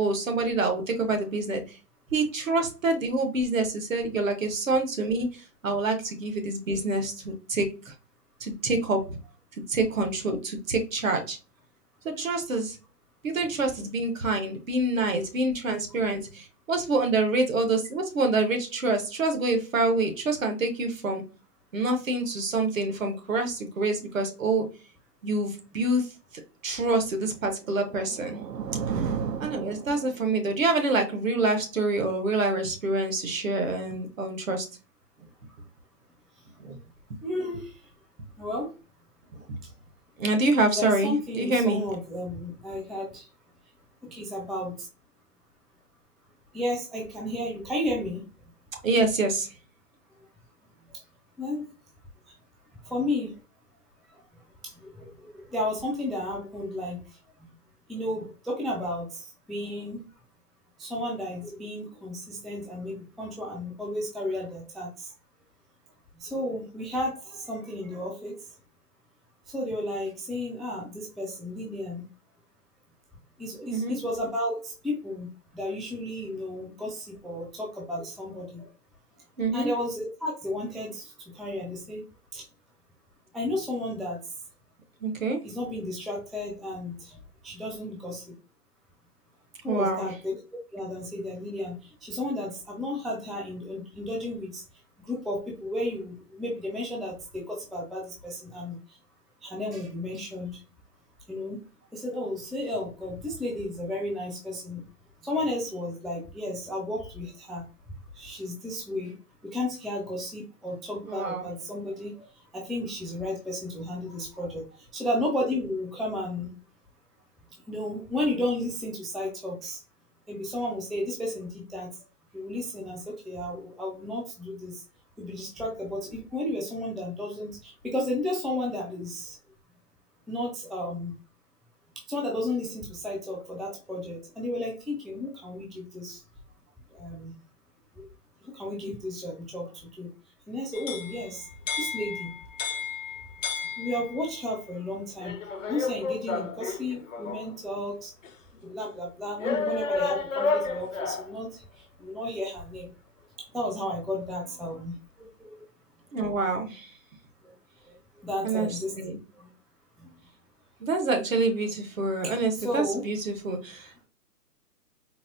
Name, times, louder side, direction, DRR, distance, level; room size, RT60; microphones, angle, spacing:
voice 1, 0.0-1.8 2.1-7.9 8.4-9.2 9.7-11.4 12.0-12.8 13.2-21.2 21.7-24.7 25.2-26.1 26.6-28.4 29.4-34.6 36.6-36.8 39.5-39.6 40.2-41.9 48.8-49.5 73.6-74.0 79.4-79.7 85.0-85.4 89.7-90.1 111.1-111.5 156.1-156.9 158.4-158.7 159.0-159.2 160.8-164.0, right 2 dB, 55° right, 5 dB, 0.9 m, -26 dB
sound 1, 27.6-30.5, right 6 dB, 85° right, 0.6 m, -33 dB
voice 2, 37.2-37.8 38.4-38.7 39.6-39.7 40.8-43.3 44.0-44.9 46.5-48.2 51.4-51.6 52.9-53.3 54.6-57.0 57.4-57.5 57.9-60.0 60.8-65.1 66.2-68.4 69.5-72.0 73.4-75.3 75.5-78.7 79.5-82.0 82.3-82.4 83.3-84.2 85.4-87.2 87.4-88.2 89.6-90.4 90.7-94.6 95.0-98.8 99.4-100.6 101.3-101.6 101.9-104.9 105.2-107.6 108.2-109.1 109.4-112.3 112.5-114.6 114.9-116.5 117.7-119.8 120.3-121.9 122.3-124.8 125.2-129.4 130.3-131.1 132.1-136.2 136.9-137.3 138.0-138.1 138.4-139.7 140.0-140.1 140.5-141.5 141.8-142.3 143.8-145.3 145.7-148.1 148.6-151.6 152.0-152.9 153.4-155.7 157.9-158.0 158.2-159.0 159.4-159.5 160.0-160.1 162.2-163.0, left 1 dB, ahead, -2 dB, 0.3 m, -33 dB
sound 2, 140.7-144.4 145.2-147.5 148.2-148.3 149.4-151.4, left 4 dB, 55° left, 0.5 m, -31 dB
4.0 x 2.1 x 2.4 m, 0.32 s
hypercardioid pair, 165°, 48 cm